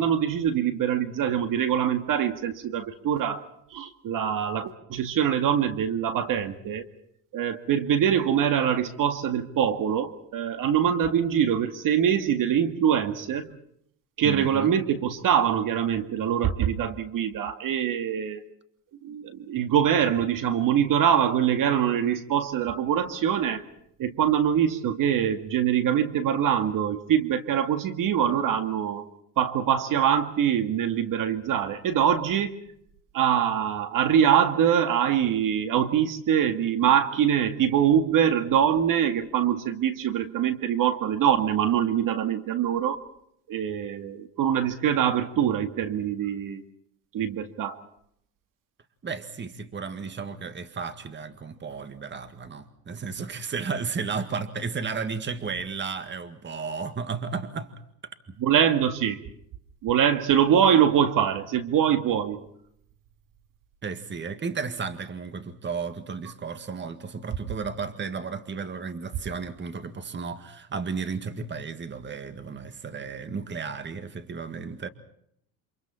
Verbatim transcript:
hanno deciso di liberalizzare, diciamo, di regolamentare in senso di apertura la, la concessione alle donne della patente, eh, per vedere com'era la risposta del popolo, eh, hanno mandato in giro per sei mesi delle influencer che regolarmente postavano chiaramente la loro attività di guida, e il governo, diciamo, monitorava quelle che erano le risposte della popolazione, e quando hanno visto che genericamente parlando il feedback era positivo, allora hanno fatto passi avanti nel liberalizzare. Ed oggi a, a Riyadh hai autiste di macchine tipo Uber, donne che fanno un servizio prettamente rivolto alle donne, ma non limitatamente a loro, e con una discreta apertura in termini di libertà. Beh sì, sicuramente diciamo che è facile anche un po' liberarla, no? Nel senso che se la, se la, parte, se la radice è quella è un po'... Volendo sì, Volendo, se lo vuoi lo puoi fare, se vuoi puoi. Eh sì, è che interessante comunque tutto, tutto il discorso, molto, soprattutto della parte lavorativa e delle organizzazioni appunto che possono avvenire in certi paesi dove devono essere nucleari effettivamente.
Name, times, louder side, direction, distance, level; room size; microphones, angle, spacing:
voice 1, 0.0-3.4 3.7-6.8 7.3-13.5 14.2-18.4 19.0-23.6 24.0-29.0 29.4-32.5 33.1-43.0 43.5-46.6 47.1-47.8 58.4-59.2 59.8-62.4, right 9 dB, 50° right, 2.0 m, -24 dB
voice 2, 14.2-14.8 49.0-57.7 58.0-58.4 63.8-74.9, right 5 dB, 25° right, 2.0 m, -33 dB
28.5 x 26.5 x 4.4 m
supercardioid pair, 90°, 40 cm